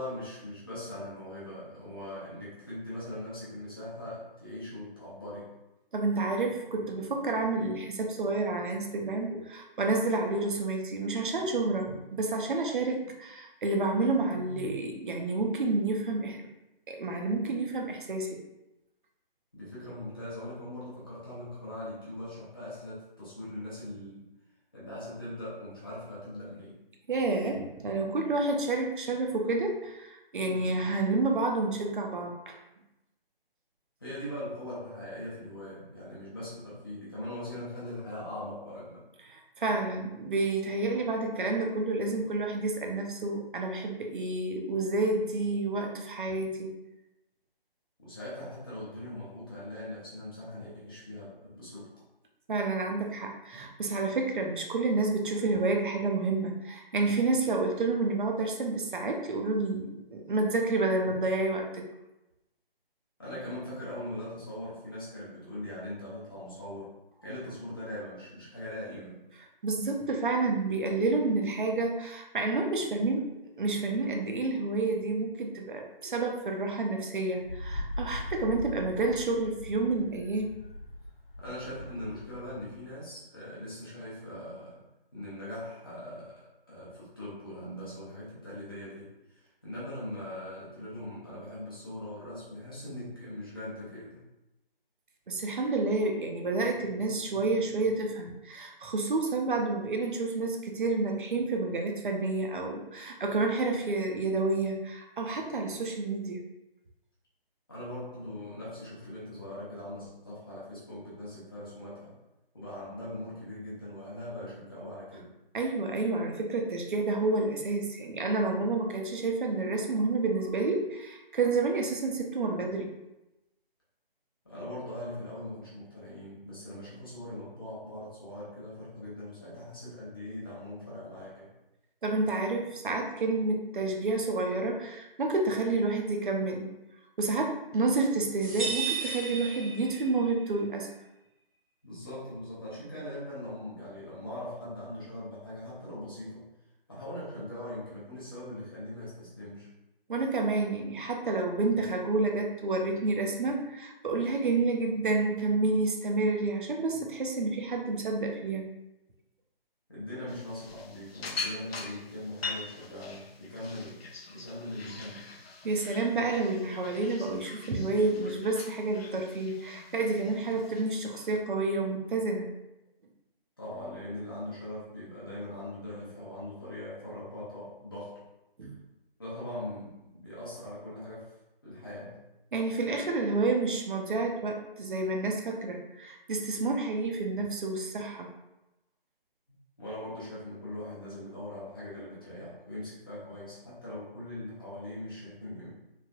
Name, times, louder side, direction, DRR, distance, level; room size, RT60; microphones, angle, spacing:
voice 1, 0.0-5.5 19.5-24.3 24.7-26.8 34.0-39.0 48.0-51.9 63.2-66.9 67.2-69.2 81.4-84.8 85.1-86.3 86.7-94.2 107.7-112.1 112.5-115.3 124.4-131.5 141.8-146.5 146.9-149.7 159.9-165.2 173.6-178.2 179.2-181.3 181.6-182.2 189.8-195.7, left 1 dB, 25° left, -9 dB, 0.7 m, -41 dB
voice 2, 5.9-16.4 16.9-18.4 27.1-32.6 39.3-46.7 52.5-61.8 69.6-73.3 73.6-80.5 95.3-106.4 115.5-122.9 132.0-136.7 137.2-140.9 150.1-158.6 165.6-172.5 178.6-178.8 182.5-188.3, right 3 dB, 60° right, 2 dB, 0.5 m, -29 dB
Wind, 77.4-82.9, left 1 dB, 70° left, 0.8 m, -40 dB
sound 1, 138.4-140.3, right 5 dB, 10° right, 0.7 m, -34 dB
sound 2, 160.3-171.4, left 4 dB, 85° left, 0.5 m, -43 dB
3.2 x 2.0 x 2.4 m, 0.95 s
figure-of-eight pair, 160°, 30 cm